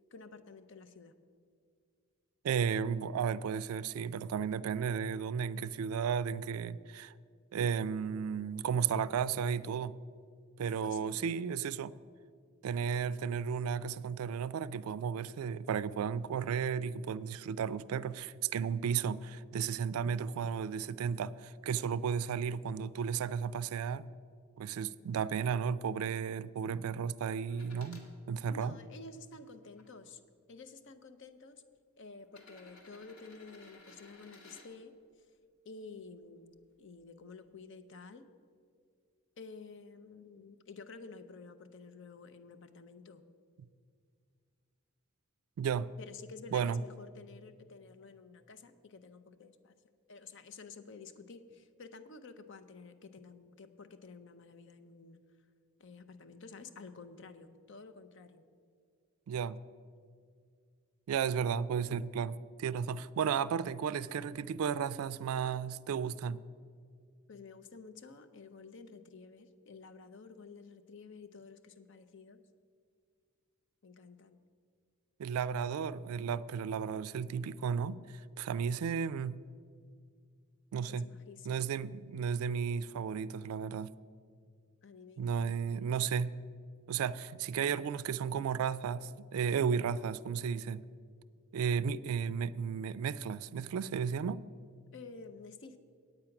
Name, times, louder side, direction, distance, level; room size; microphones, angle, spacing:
voice 1, 0.1-1.1 10.8-11.5 28.5-30.2 30.5-31.6 32.0-35.0 35.6-38.3 39.4-43.2 46.0-49.7 50.1-55.2 55.8-58.4 67.3-72.4 73.8-74.4 78.7-79.0 80.9-81.7 84.8-86.1 94.9-95.8, left 4 dB, 55° left, 0.6 m, -51 dB
voice 2, 2.4-7.1 7.5-9.9 10.6-11.9 12.6-24.1 24.6-28.8 45.6-45.9 46.5-46.8 59.3-59.6 61.1-66.4 75.2-78.0 78.4-79.4 80.7-81.1 81.5-83.9 85.2-86.4 86.9-90.8 91.5-94.4, right 7 dB, 80° right, 0.3 m, -34 dB
sound 1, 27.5-28.1 28.8-29.9 30.8-30.9 32.2-34.7 36.6-36.7, left 2 dB, 75° left, 1.6 m, -57 dB
8.9 x 8.8 x 5.9 m
head